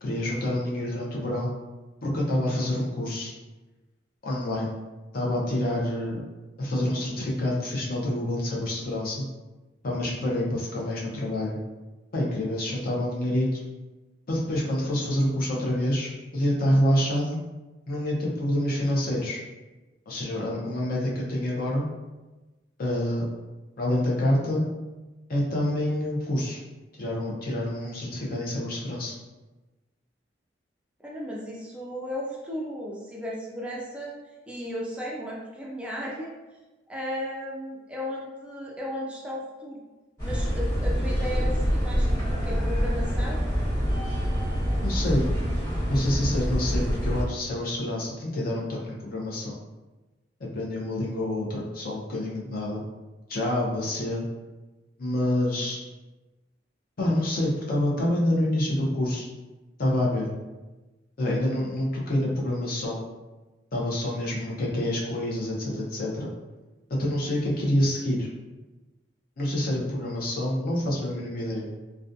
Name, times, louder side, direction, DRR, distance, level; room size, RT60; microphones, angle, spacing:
voice 1, 0.0-1.5 2.0-3.3 4.2-4.7 5.1-6.2 6.6-9.3 9.8-11.6 12.1-13.6 14.3-17.4 17.9-19.4 20.1-21.9 22.8-23.3 23.8-24.6 25.3-26.6 27.0-29.1 44.8-45.3 45.9-49.5 50.4-52.8 53.3-54.2 55.0-55.8 57.0-59.3 59.8-60.3 61.2-63.0 63.7-66.3 67.0-68.3 69.4-71.6, left 1 dB, 55° left, -4 dB, 0.6 m, -27 dB
voice 2, 31.0-34.1 34.5-36.3 36.9-39.8 40.2-43.4, equal, 5° right, -4 dB, 0.3 m, -35 dB
sound 1, 40.2-47.2, equal, 20° left, 0.9 m, -26 dB
2.4 x 2.2 x 2.5 m, 1.1 s
head